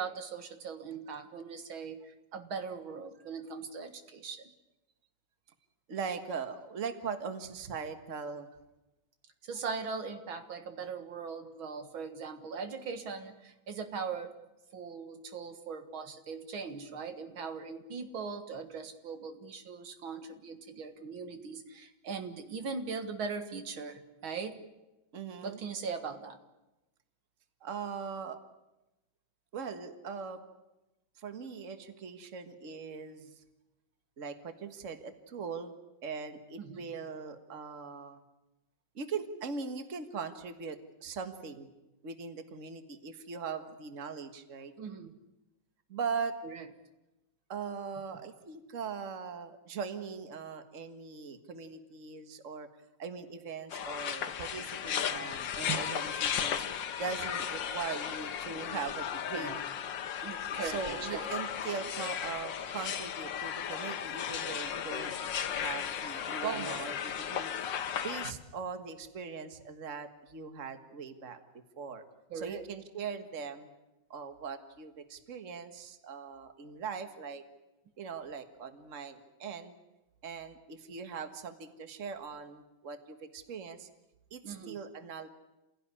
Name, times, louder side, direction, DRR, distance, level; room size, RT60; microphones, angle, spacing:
voice 1, 0.0-4.5 9.4-14.4 14.7-24.6 25.4-26.4 36.6-36.9 44.8-45.1 46.4-46.7 55.1-55.3 55.7-55.8 59.3-59.6 60.2-61.3 66.3-66.7 72.3-72.6 84.4-84.8, right 5 dB, 85° right, 7 dB, 2.5 m, -40 dB
voice 2, 5.9-8.5 25.1-25.6 27.6-28.4 29.5-30.4 31.2-33.3 34.2-35.7 36.0-38.2 38.9-41.7 42.0-44.7 45.9-46.4 47.5-52.7 53.0-56.6 57.0-59.5 60.6-65.1 65.5-67.8 68.0-71.4 71.8-72.0 72.4-73.7 74.1-77.4 78.0-79.7 80.2-83.9 84.3-85.3, right 5 dB, 40° right, 8 dB, 1.8 m, -40 dB
sound 1, 53.7-68.3, left 8 dB, 70° left, 1.7 m, -35 dB
28.0 x 17.0 x 9.8 m, 1.0 s
omnidirectional pair, 2.2 m